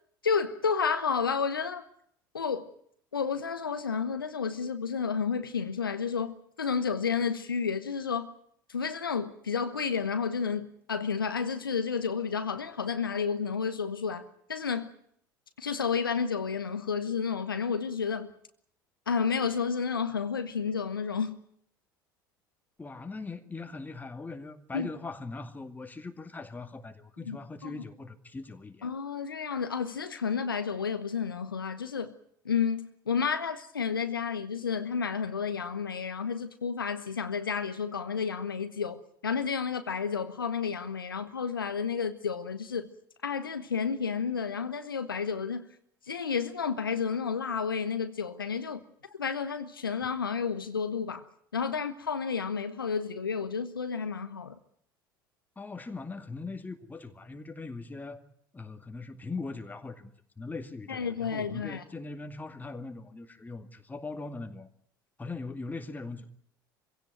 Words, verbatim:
就都还好吧。我觉得我我我虽然说我喜欢喝，但是我其实不是很很会品出来，就是说各种酒之间的区别，就是说，除非是那种比较贵一点的，然后我就能啊、品出来，哎，这确实这个酒会比较好，但是好在哪里我可能会说不出来。但是呢，就稍微一般的酒我也能喝，就是那种反正我就是觉得，啊，没有说是那种很会品酒的那种。哇，那你也很厉害啊。我感觉白酒的话很难喝，我其实不是太喜欢喝白酒，我更喜欢喝鸡尾酒或者啤酒一点。哦，这个样子哦。其实纯的白酒我也不是很能喝啊，就是嗯，我妈她之前有在家里，就是她买了很多的杨梅，然后她就突发奇想在家里说搞那个杨梅酒，然后她就用那个白酒泡那个杨梅，然后泡出来的那个酒呢，就是哎，就是甜甜的，然后但是又白酒的，它其实也是那种白酒的那种辣味，那个酒感觉就那个白酒它选的当好像有五十多度吧，然后但是泡那个杨梅泡了有几个月，我觉得喝着还蛮好的。哦，是吗？那可能类似于果酒吧，因为这边有一些呃，可能是苹果酒呀或者什么酒，可能类似于这个。对然后我们这对对，见那边超市它有那种就是用纸盒包装的那种，好像有有类似这种酒。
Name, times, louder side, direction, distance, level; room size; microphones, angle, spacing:
voice 1, 0.2-1.8 2.3-2.7 3.1-8.3 8.7-14.9 15.6-18.3 19.1-21.4 24.7-24.9 27.3-27.4 27.6-27.8 28.8-32.1 32.4-42.9 43.2-45.7 46.1-48.8 49.2-51.3 51.5-54.6 60.9-61.8, left 6 dB, 80° left, 1.1 m, -31 dB
voice 2, 22.8-28.9 55.6-58.2 58.5-64.7 65.2-66.3, left 3 dB, 15° left, 2.2 m, -40 dB
25.0 x 16.5 x 9.2 m
figure-of-eight pair, 65°, 11 cm